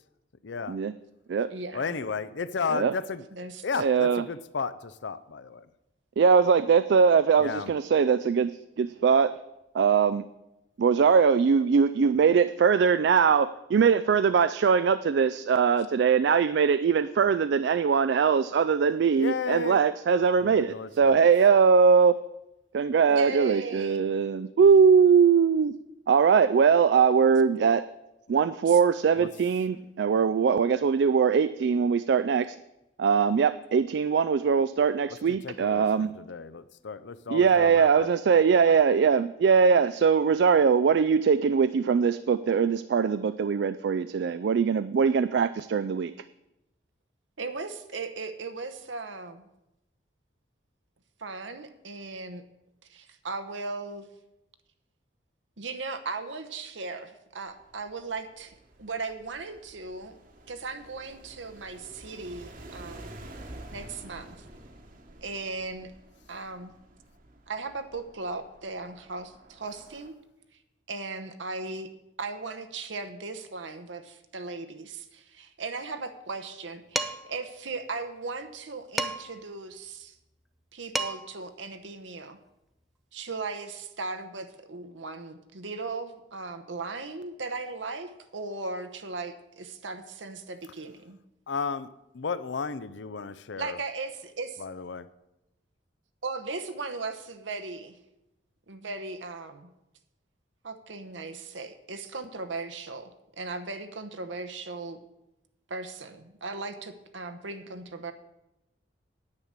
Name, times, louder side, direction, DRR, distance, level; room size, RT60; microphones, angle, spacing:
voice 1, 0.4-0.8 1.7-3.2 3.6-5.7 7.4-7.7 19.2-19.8 20.4-21.3 29.1-29.3 35.3-38.1 91.5-91.9 92.1-93.8 94.6-95.1, left 5 dB, 70° left, 15 dB, 0.5 m, -33 dB
voice 2, 1.5-1.9 3.3-3.8 23.1-24.0 28.7-28.8 29.7-29.8 47.4-49.5 51.2-52.4 52.9-54.1 55.6-60.2 60.5-63.2 63.7-64.4 65.2-65.9 66.3-66.7 67.5-70.1 70.9-71.9 72.2-80.1 80.7-82.4 83.1-91.2 93.6-94.6 96.2-98.0 98.7-99.7 100.6-105.0 105.7-108.1, right 3 dB, 80° right, 8 dB, 1.0 m, -37 dB
voice 3, 3.8-4.2 6.2-8.5 8.8-9.3 9.7-10.2 10.8-22.2 22.7-25.7 26.1-27.8 28.3-32.6 33.0-36.1 37.3-46.1, right 6 dB, 60° right, 12 dB, 0.3 m, -21 dB
sound 1, 57.5-70.1, right 1 dB, 45° right, 1.2 m, -49 dB
Dishes pots and pans, 77.0-77.4 79.0-79.4 80.6-80.7 80.9-81.4, right 1 dB, ahead, 0.5 m, -31 dB
9.7 x 8.9 x 6.5 m, 0.90 s
head